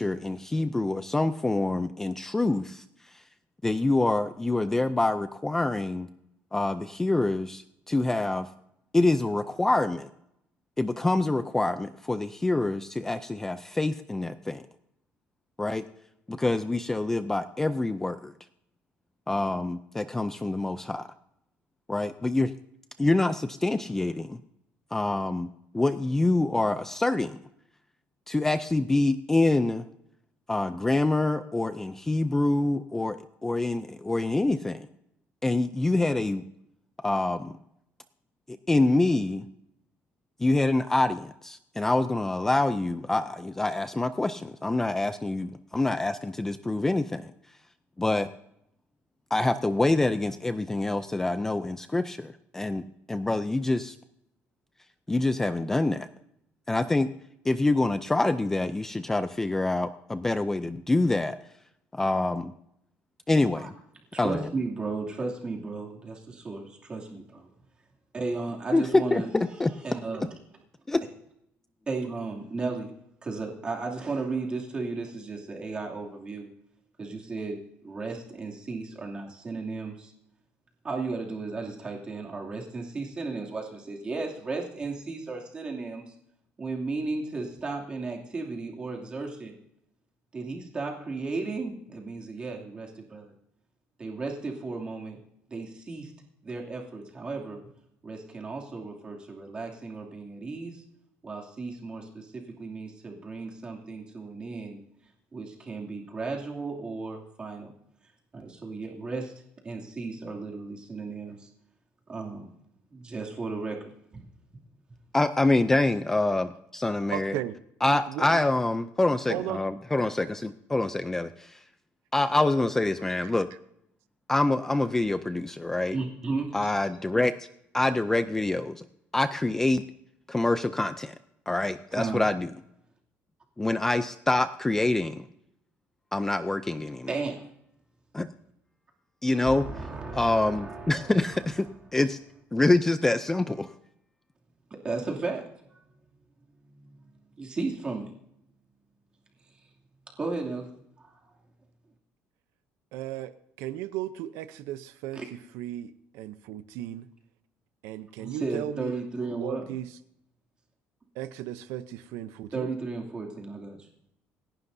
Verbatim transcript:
in Hebrew or some form in truth, that you are you are thereby requiring uh, the hearers to have, it is a requirement. It becomes a requirement for the hearers to actually have faith in that thing, right? Because we shall live by every word um, that comes from the Most High, right? But you're you're not substantiating um, what you are asserting to actually be in uh, grammar or in Hebrew or or in or in anything. And you had a um, in me. You had an audience, and I was going to allow you. I, I asked my questions. I'm not asking you. I'm not asking to disprove anything, but I have to weigh that against everything else that I know in Scripture. And and brother, you just you just haven't done that. And I think if you're going to try to do that, you should try to figure out a better way to do that. Um, anyway, trust me, bro. Trust me, bro. That's the source. Trust me, bro. Hey, um, I just want to, and uh, hey, um, Nelly, because uh, I, I just want to read this to you. This is just an A I overview, because you said rest and cease are not synonyms. All you got to do is, I just typed in, are rest and cease synonyms? Watch what it says. Yes, rest and cease are synonyms when meaning to stop in activity or exertion. Did he stop creating? That means that, yeah, he rested, brother. They rested for a moment. They ceased their efforts. However, rest can also refer to relaxing or being at ease, while cease more specifically means to bring something to an end, which can be gradual or final. All right, so yeah, rest and cease are literally synonyms, um, just for the record. I, I mean, dang, uh, son of Mary. Okay. I, I, um, hold on a second. Hold on, um, hold on a second. Hold on a second, Nelly. I, I was going to say this, man. Look, I'm a, I'm a video producer, right? Mm-hmm. I direct, I direct videos. I create commercial content. All right. That's uh-huh. what I do. When I stop creating, I'm not working anymore. Damn. You know, um, it's really just that simple. That's a fact. You cease from it. Go ahead, Nelson. Uh, can you go to Exodus thirty-three and fourteen? And can you, you tell thirty-three me and what is Exodus thirty-three and fourteen? thirty-three and fourteen, I got you.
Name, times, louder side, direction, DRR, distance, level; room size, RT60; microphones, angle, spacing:
voice 1, 0.0-2.8 3.1-3.2 3.6-6.1 6.5-8.5 8.9-10.1 10.8-14.6 15.6-15.8 16.3-18.3 19.3-21.1 21.9-22.5 23.0-24.4 24.9-25.5 25.7-27.4 28.3-29.8 30.5-33.2 33.4-34.9 35.4-36.4 37.0-37.6 38.5-39.4 40.4-47.3 48.0-48.3 49.3-54.0 55.1-56.1 56.7-57.1 57.4-61.4 61.9-62.5 63.3-63.7 64.2-64.4 68.7-69.7 70.9-71.0 115.1-117.4 117.8-121.6 122.1-123.5 124.3-126.0 126.5-127.5 127.7-128.8 129.1-129.8 130.3-131.1 131.5-132.5 133.6-135.3 136.1-137.1 138.1-138.3 139.2-139.7 140.1-141.7 141.9-142.2 142.5-143.7, left 2 dB, 10° left, 11 dB, 0.4 m, -26 dB
voice 2, 64.1-67.5 68.1-70.3 71.9-72.9 73.2-76.5 77.0-77.6 77.8-80.1 80.8-86.1 86.6-89.6 90.3-93.3 94.0-95.2 95.5-96.1 96.4-97.6 98.0-100.8 101.2-104.8 105.3-107.7 108.3-109.3 109.6-111.5 112.1-112.5 112.9-114.2 125.9-126.7 131.9-132.3 137.1-137.5 139.4-141.2 144.8-145.5 146.7-146.9 147.4-148.1 150.2-150.7 151.0-151.1 155.1-155.2 158.2-159.7 162.5-163.9, right 3 dB, 25° right, -1 dB, 2.7 m, -35 dB
voice 3, 117.1-117.6 117.9-118.4 119.3-119.6 119.9-120.0 123.2-123.3 152.9-153.3 153.6-157.1 157.8-158.9 159.3-159.9 161.2-162.7, right 13 dB, 90° right, 12 dB, 0.7 m, -36 dB
27.5 x 11.5 x 2.7 m, 0.77 s
cardioid pair, 160°, 4 cm